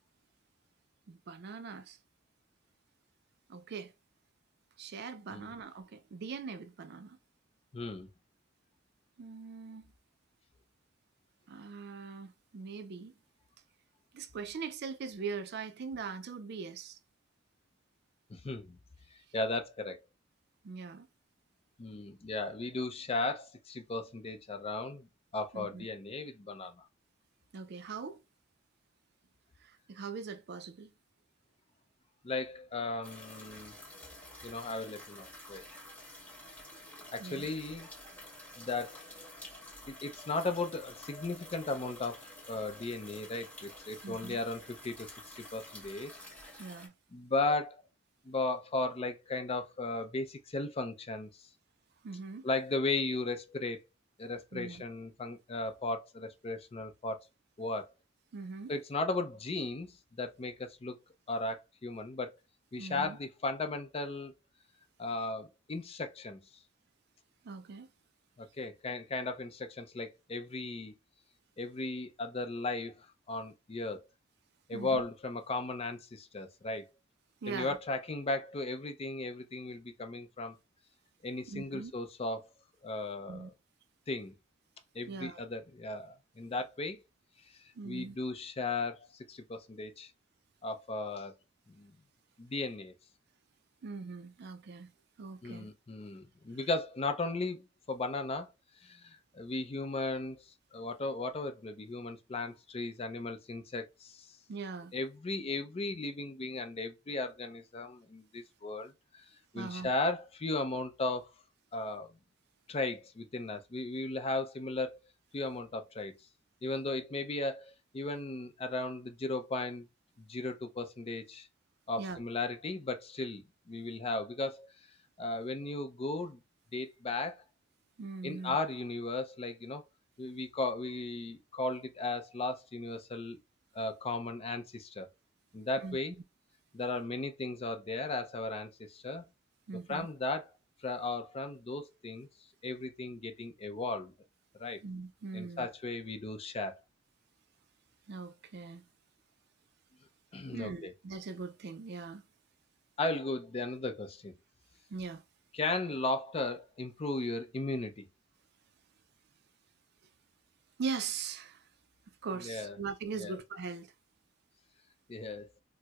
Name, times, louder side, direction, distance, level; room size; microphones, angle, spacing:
voice 1, 1.1-2.0 3.5-3.9 4.8-7.2 9.2-9.9 11.5-13.1 14.1-17.0 20.6-21.1 25.5-25.9 27.5-28.2 29.6-30.9 37.2-37.5 44.0-44.4 46.6-46.9 52.0-52.5 54.5-54.8 58.3-58.7 62.8-63.2 67.4-67.9 74.7-75.0 77.4-77.8 81.5-81.9 83.3-83.5 85.1-85.4 87.8-88.2 93.8-94.9 95.2-95.7 104.5-104.9 109.5-109.9 122.0-122.2 128.0-128.6 135.8-136.0 139.7-140.1 144.8-145.7 148.1-148.8 150.5-152.2 154.9-155.2 160.8-161.7 162.2-163.9, right 5 dB, 55° right, 0.4 m, -41 dB
voice 2, 7.7-8.1 18.3-18.8 19.3-20.0 21.8-25.1 25.3-26.9 32.2-33.8 34.4-35.6 37.1-37.9 38.6-39.1 39.9-46.1 47.1-47.8 48.3-51.3 52.4-53.8 54.2-57.3 57.6-57.9 58.7-61.0 61.3-62.3 62.7-64.3 65.0-66.4 68.4-70.9 71.6-74.0 74.7-76.9 77.5-80.6 81.2-82.4 82.8-83.5 84.1-84.3 84.9-87.0 87.8-90.1 90.6-91.3 91.8-91.9 92.4-92.9 95.4-98.5 98.8-100.4 100.7-104.3 104.9-109.2 109.5-111.3 111.7-112.1 112.7-115.0 115.3-116.1 116.6-119.8 120.2-121.5 121.9-124.7 125.2-126.4 126.7-127.4 128.2-129.8 130.2-133.4 133.7-135.1 135.5-136.1 136.7-139.2 139.9-140.5 140.8-142.3 142.6-144.1 144.6-144.8 145.3-146.8 150.3-150.9 153.0-154.3 155.5-158.0 162.4-162.7 163.1-163.4 165.1-165.5, left 2 dB, 30° left, 0.4 m, -36 dB
sound 1, 33.0-46.9, left 1 dB, 10° left, 0.9 m, -50 dB
4.4 x 2.0 x 2.3 m
head